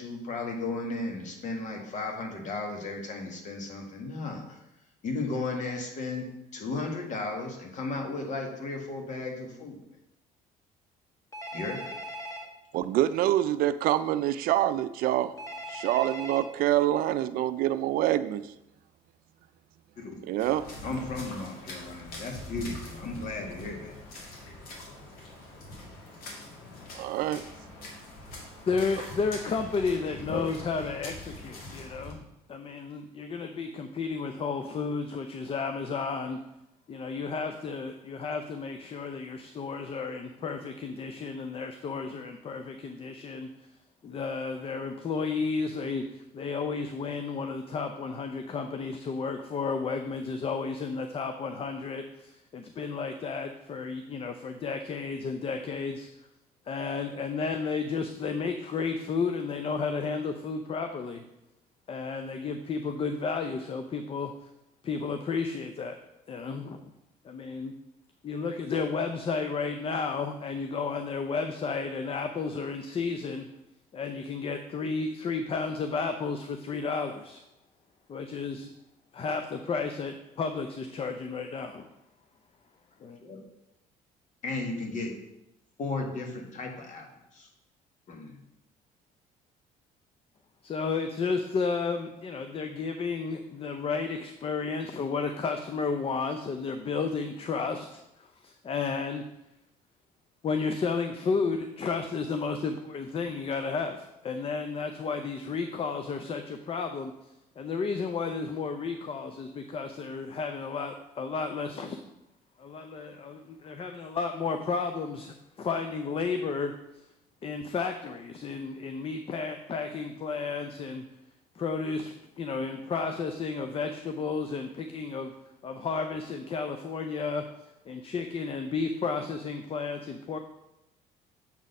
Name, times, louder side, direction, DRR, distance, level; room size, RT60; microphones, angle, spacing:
voice 1, 0.0-4.6 5.0-6.3 6.5-9.8 11.5-11.8 20.0-20.2 20.8-24.0 83.2-83.4 84.4-85.1 85.8-87.1 87.3-87.5 88.1-88.4, left 3 dB, 55° left, 3 dB, 1.7 m, -35 dB
Telephone, 11.3-12.5 15.4-16.4, equal, 20° left, 1.2 m, -39 dB
voice 2, 12.7-15.3 15.7-18.5 20.3-20.7 26.9-27.4, right 13 dB, 70° right, 14 dB, 0.4 m, -26 dB
sound 1, 20.4-32.1, left 2 dB, 75° left, 2.1 m, -43 dB
voice 3, 28.6-36.4 36.9-43.5 44.0-56.1 56.7-61.2 61.9-64.3 64.8-66.0 66.3-66.8 67.2-67.7 68.2-73.5 73.9-77.4 78.1-78.7 79.1-81.9 83.0-83.2 90.6-99.2 100.4-107.1 107.6-112.0 112.6-117.0 117.4-121.0 121.5-125.3 125.6-127.4 127.9-130.4, left 4 dB, 40° left, 7 dB, 0.6 m, -32 dB
7.3 x 4.0 x 5.3 m, 0.89 s
cardioid pair, 90°, 16 cm